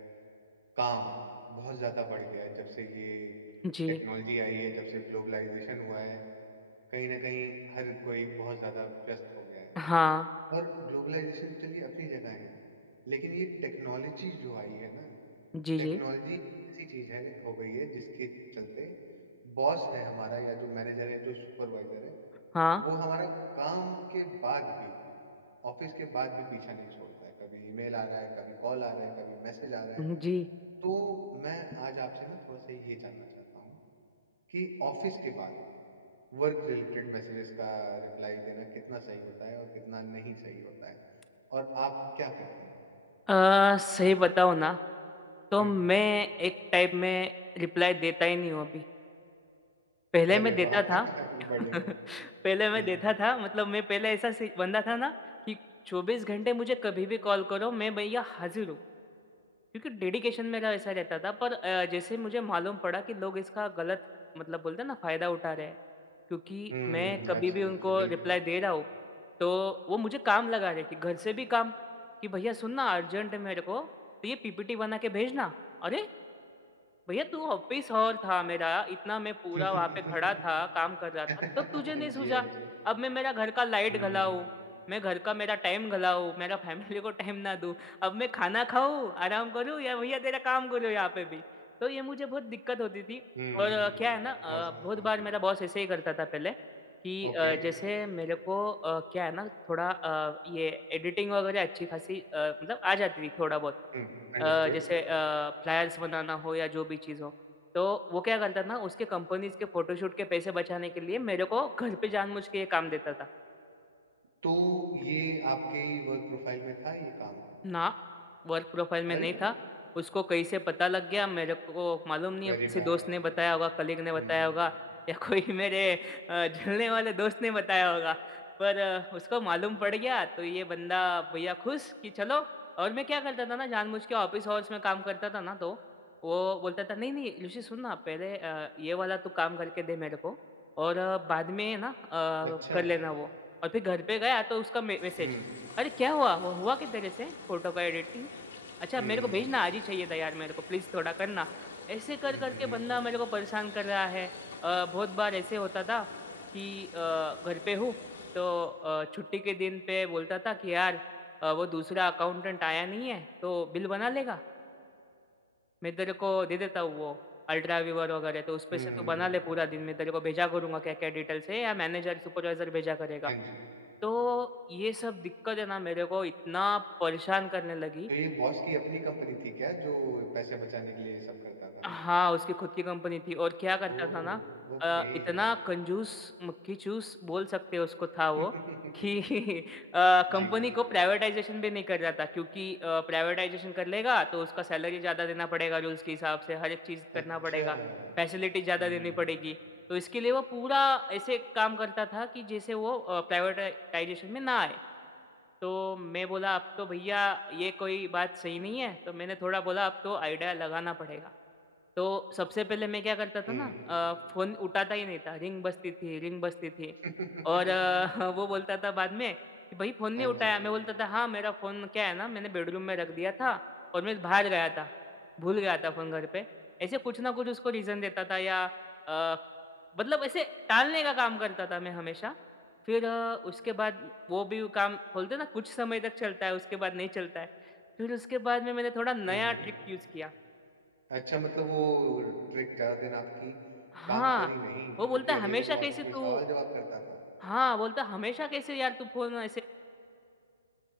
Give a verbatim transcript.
काम बहुत ज़्यादा बढ़ गया है जब से ये जी। टेक्नोलॉजी आई है, जब से ग्लोबलाइज़ेशन हुआ है, कहीं न कहीं हर कोई बहुत ज़्यादा व्यस्त हो गया है। हाँ। और ग्लोबलाइज़ेशन तो चलिए अपनी जगह है, लेकिन ये टेक्नोलॉजी जो आई है ना, जी, जी। टेक्नोलॉजी ऐसी चीज़ है हो गई है जिसके चलते बॉस है हमारा या जो मैनेजर है, जो सुपरवाइज़र है, हाँ। वो हमारा काम के बाद भी, ऑफ़िस के बाद भी पीछा नहीं छोड़ता है। कभी ईमेल आ रहा है, कभी कॉल आ रहा है, कभी मैसेज आ रहा है। हुँ, जी। तो मैं आज आपसे ना थोड़ा-सा ये जानना चाहता हूँ कि ऑफ़िस के बाद वर्क रिलेटेड मैसेजेस का रिप्लाई देना कितना सही होता है और कितना नहीं सही होता है? और आप क्या करते हैं? अ, सही बताऊँ ना, तो हुँ। मैं एक टाइप में रिप्लाई देता ही नहीं हूँ अभी। पहले मैं अरे देता वाह! था। बढ़िया। पहले मैं हुँ। देता था मतलब मैं पहले ऐसा सी बंदा था ना कि चौबीस घंटे मुझे कभी भी कॉल करो, मैं भैया हाज़िर हूँ। क्योंकि डेडिकेशन मेरा ऐसा रहता था पर अ, जैसे मुझे मालूम पड़ा कि लोग इसका गलत मतलब बोलते हैं ना फ़ायदा उठा रहे हैं। क्योंकि मैं हुँ, कभी भी एब्सोल्युटली, उनको बिल्कुल। रिप्लाई दे रहा हूँ, तो वो मुझे काम लगा रहे कि घर से भी काम, कि भैया सुन ना अर्जेंट है मेरे को, तो ये पीपीटी बना के भेजना। अरे! भैया तू ऑफिस हॉर था मेरा, इतना मैं पूरा वहाँ पे खड़ा था, काम कर रहा था, तब तुझे नहीं जी, सूझा। हाँ जी। अब मैं मेरा घर का लाइट गलाऊँ, हुँ। मैं घर का मेरा टाइम गलाऊँ, मेरा फैमिली को टाइम ना दूँ। अब मैं खाना खाऊँ, आराम करूँ या भैया तेरा काम करूँ यहाँ पे भी। तो ये मुझे बहुत दिक्कत होती थी और अ, क्या है ना हुँ, समझ अ, बहुत सकता हूँ। बार मेरा बॉस ऐसे ही करता था पहले कि ओके। अ, जैसे मेरे को अ, क्या है ना थोड़ा अ, ये एडिटिंग वगैरह अच्छी खासी अ, मतलब आ जाती थी थोड़ा बहुत। हुँ, अ, अंडरस्टूड। जैसे अ, फ्लायर्स बनाना हो या जो भी चीज़ हो। तो वो क्या करता था उसके कंपनीज़ के फ़ोटोशूट के पैसे बचाने के लिए मेरे को घर पे जानबूझ के ये काम देता था। तो ये आपके वर्क प्रोफाइल में था ये काम? ना, वर्क प्रोफाइल में नहीं अरे! था। उसको कहीं से पता लग गया, मेरे को मालूम नहीं है वेरी किसी दोस्त बैड। ने बताया होगा, कलीग ने बताया हुँ, होगा या कोई मेरे अ, जलने वाले दोस्त ने बताया होगा। पर अ, उसको मालूम पड़ गया तो ये बंदा भैया खुश कि चलो। और मैं क्या करता था ना जानबूझ के ऑफ़िस आवर्स में काम करता था ना तो, वो बोलता था नहीं, नहीं ऋषि सुन ना पहले अ, ये वाला तू काम करके दे मेरे को और अ, बाद में ना अ, अच्छा। कर लेना वो। और फिर घर पे गया तो उसका मे मैसेज हुँ, अरे क्या हुआ? वो हुआ क्या तेरे से फ़ोटो का एडिटिंग? अच्छा मेरे को भेजना हुँ, आज ही चाहिए था यार मेरे को प्लीज़ थोड़ा करना। ऐसे कर कर के बंदा मेरे को परेशान कर रहा है। अ, बहुत बार ऐसे होता था कि अ, घर पे हूँ तो अ, छुट्टी के दिन पे बोलता था कि यार अ, वो दूसरा अकाउंटेंट आया नहीं है तो बिल बना लेगा? मैं तेरे को दे देता हूँ वो अल्ट्रा वीवर वगैरह तो उसपे से तू बना ले हुँ। पूरा दिन मैं तेरे को भेजा करूँगा क्या-क्या डिटेल्स है या मैनेजर सुपरवाइज़र भेजा करेगा। हाँ जी। तो ये सब दिक्कत है ना मेरे को इतना परेशान करने लगी। तो ये बॉस की अपनी कंपनी थी क्या जो पैसे बचाने के लिए ये सब करता था? हाँ, उसकी खुद की कंपनी थी और क्या करता था ना ओह! अ, ओके। इतना कंजूस मक्खी-चूस बोल सकते हो उसको था वो कि अ, जी। कंपनी को प्राइवेटाइज़ेशन भी नहीं कर रहा था क्योंकि अ, प्राइवेटाइज़ेशन कर लेगा तो उसका सैलरी ज़्यादा देना पड़ेगा रूल्स के हिसाब से, हर एक चीज़ करना अच्छा। पड़ेगा, फैसिलिटी ज़्यादा देनी हुँ। पड़ेगी। तो इसके लिए वो पूरा ऐसे काम करता था कि जैसे वो अ, प्राइवेटाइज़ेशन में ना आए। तो मैं बोला अब तो भैया ये कोई बात सही नहीं है, तो मैंने थोड़ा बोला अब तो आइडिया लगाना पड़ेगा। तो सबसे पहले मैं क्या करता था ना हुँ। अ, फ़ोन उठाता ही नहीं था, रिंग बजती थी, रिंग बजती थी और अ, वो बोलता था बाद में कि भाई फ़ोन नहीं हाँ जी। उठाया, मैं बोलता था हाँ, मेरा फ़ोन क्या है ना मैंने बेडरूम में रख दिया था और मैं बाहर गया था, भूल गया था फ़ोन घर पे। ऐसे कुछ ना कुछ उसको रीज़न देता था या अ, मतलब ऐसे टालने का काम करता था मैं हमेशा। फिर अ, उसके बाद वो भी काम बोलते हैं ना कुछ समय तक चलता है, उसके बाद नहीं चलता है। फिर उसके बाद में मैंने थोड़ा हुँ, नया हुँ। ट्रिक यूज़ किया। अच्छा मतलब वो ट्रिक ज़्यादा दिन आपकी काम हाँ, करी नहीं वो क्योंकि बोलता है अगले दिन हमेशा बॉस कैसे कोई तू सवाल-जवाब करता था? हाँ, बोलता हमेशा कैसे यार तू फ़ोन ऐसे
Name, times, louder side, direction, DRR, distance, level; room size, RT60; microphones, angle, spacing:
voice 1, 0.8-1.1 1.5-3.3 3.9-6.2 6.9-9.7 10.5-12.5 13.1-15.1 15.8-16.4 16.7-18.9 19.4-22.1 22.8-23.3 23.5-25.0 25.6-30.1 30.8-33.8 34.5-35.5 36.3-41.0 41.5-42.8 45.6-45.7 50.3-51.8 52.7-52.9 66.7-68.3 79.5-80.1 81.3-81.6 81.9-82.5 83.9-84.4 93.4-94.2 94.5-94.7 94.9-95.2 97.2-97.6 103.9-104.8 114.4-117.4 119.1-119.3 122.4-123.0 124.1-124.5 142.4-142.9 145.2-145.5 149.0-149.5 152.3-152.8 168.7-169.4 173.2-173.6 178.1-181.9 183.9-185.4 188.4-188.8 190.3-190.5 197.1-198.1 198.8-199.2 213.4-213.8 217.0-217.5 220.2-220.5 239.3-239.7 241.1-243.5 244.1-245.0 245.3-247.2, right 4 dB, 70° right, 5 dB, 2.5 m, -35 dB
voice 2, 3.6-4.0 9.8-10.3 15.5-16.0 22.5-22.8 30.0-30.5 43.3-44.8 45.5-48.8 50.1-51.1 51.7-55.1 55.5-55.6 55.9-58.8 59.7-64.0 64.4-65.7 66.3-68.8 69.4-71.7 72.2-73.9 74.2-75.5 75.8-76.1 77.1-81.3 81.7-82.4 82.8-84.5 84.9-91.4 91.8-93.2 93.5-96.5 97.0-103.7 104.4-107.3 107.7-113.1 117.6-117.9 118.4-119.5 120.0-124.7 125.1-132.4 132.8-135.8 136.2-140.4 140.8-143.3 143.6-145.3 145.8-148.3 148.9-154.3 154.6-156.1 156.5-158.0 158.3-161.0 161.4-164.4 165.8-167.2 167.5-173.3 174.0-178.1 181.8-184.4 184.8-188.5 188.9-197.8 198.2-199.6 199.9-204.8 205.6-211.3 212.0-216.9 217.4-219.4 219.7-223.6 223.9-224.9 225.4-226.4 226.8-228.7 229.1-229.4 230.0-232.3 232.9-237.5 238.0-240.3 243.9-244.5 245.0-246.4 247.4-249.6, left 3 dB, 5° left, 11 dB, 0.5 m, -31 dB
sound 1, 145.0-158.7, left 5 dB, 65° left, 2.6 m, -46 dB
28.5 x 20.5 x 5.7 m, 2.5 s
hypercardioid pair, 135°, 0 cm